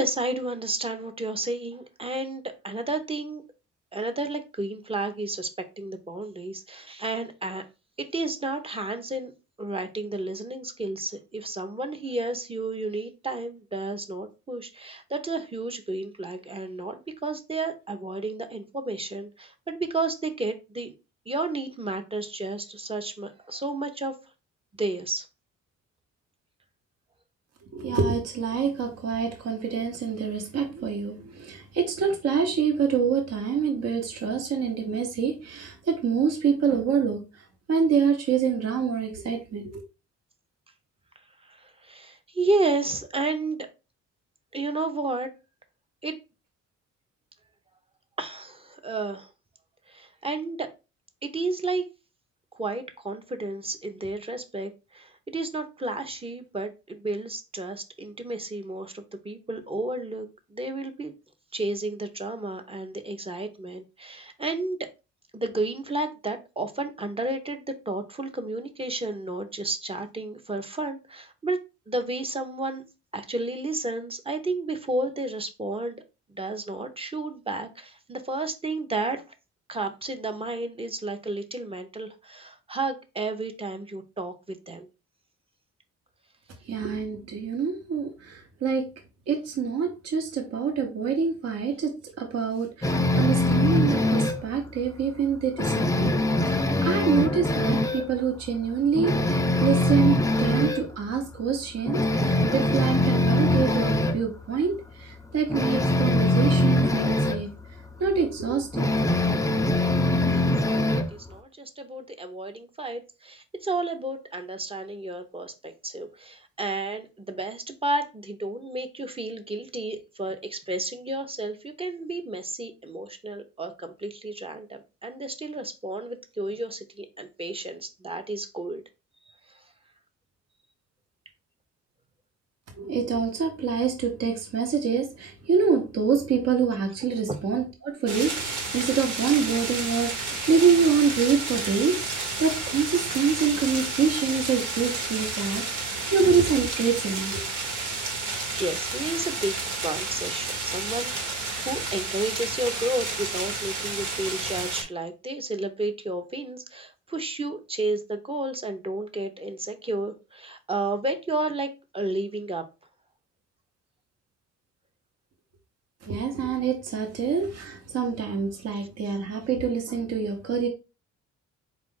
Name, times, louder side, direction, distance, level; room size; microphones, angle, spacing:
voice 1, 0.0-3.4 3.9-7.6 8.0-9.3 9.6-21.0 21.3-24.1 24.8-25.3 41.5-43.7 44.5-45.3 46.0-46.1 48.2-49.3 49.9-50.7 51.2-51.8 52.5-61.1 61.5-64.8 65.3-71.6 71.9-72.8 73.1-76.0 76.3-79.2 79.7-84.9 110.1-128.8 129.5-129.6 148.5-149.6 149.8-162.6 168.7-168.9, right 2 dB, 20° right, 0.7 m, -32 dB
voice 2, 27.7-37.2 37.7-39.7 86.7-88.9 89.3-96.1 96.5-107.5 108.0-108.9 132.8-147.4 166.0-170.7, right 6 dB, 55° right, 1.0 m, -26 dB
sound 1, 92.8-94.4 94.9-95.0 95.4-98.1 98.5-98.6 98.9-100.8 101.3-101.4 101.9-104.2 105.5-107.4 108.7-111.1, left 1 dB, 10° left, 0.4 m, -23 dB
sound 2, 138.1-154.8, right 3 dB, 80° right, 1.4 m, -31 dB
4.3 x 2.4 x 3.8 m
cardioid pair, 90°, 30 cm